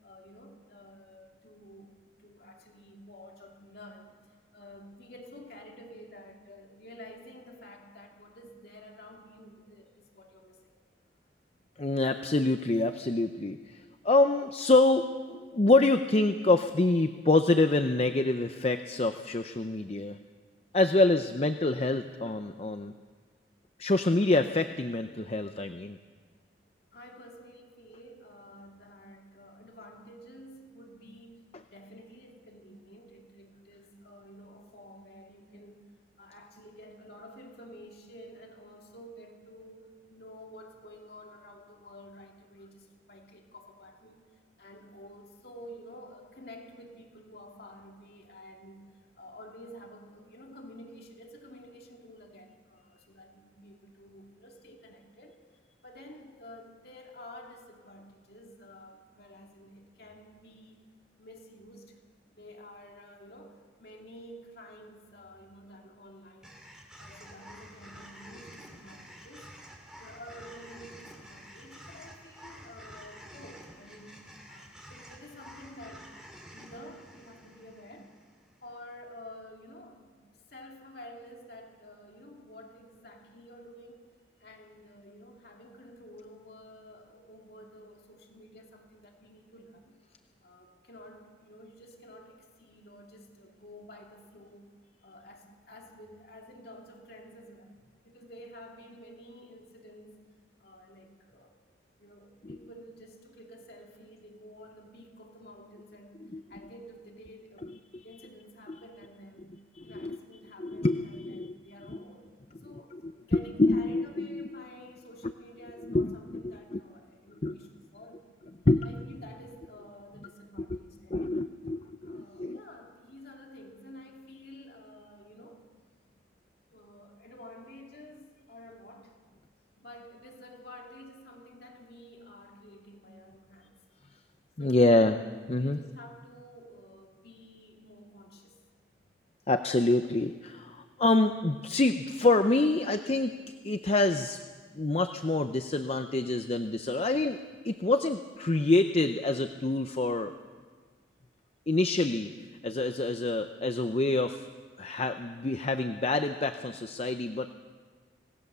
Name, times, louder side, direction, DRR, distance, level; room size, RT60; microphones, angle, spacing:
voice 1, 0.0-1.9 2.2-10.8 26.9-35.8 36.2-55.4 55.8-60.8 61.2-62.0 62.3-66.5 67.0-69.5 70.0-76.2 76.5-78.1 78.6-80.2 80.5-90.0 90.4-94.7 95.0-100.2 100.6-101.6 102.0-107.8 108.0-112.3 112.6-118.3 118.8-121.2 122.0-125.6 126.7-129.2 129.8-133.8 134.6-135.1 135.5-138.6, equal, 55° left, 1 dB, 2.5 m, -50 dB
voice 2, 11.8-20.2 20.7-22.9 23.8-26.0 102.4-102.6 106.3-106.4 107.9-108.0 108.7-108.8 109.8-110.2 110.6-111.5 112.6-114.6 115.9-116.8 117.4-117.5 118.7-118.9 120.7-120.8 121.1-122.6 134.6-135.2 135.5-135.8 139.5-143.3 143.6-144.4 144.7-147.4 147.6-150.3 151.7-152.3 152.6-154.5 154.8-157.5, left 2 dB, 35° left, 8 dB, 0.6 m, -26 dB
sound 1, 66.4-78.7, equal, 5° right, 3.3 m, -50 dB
25.5 x 18.0 x 6.8 m, 1.5 s
head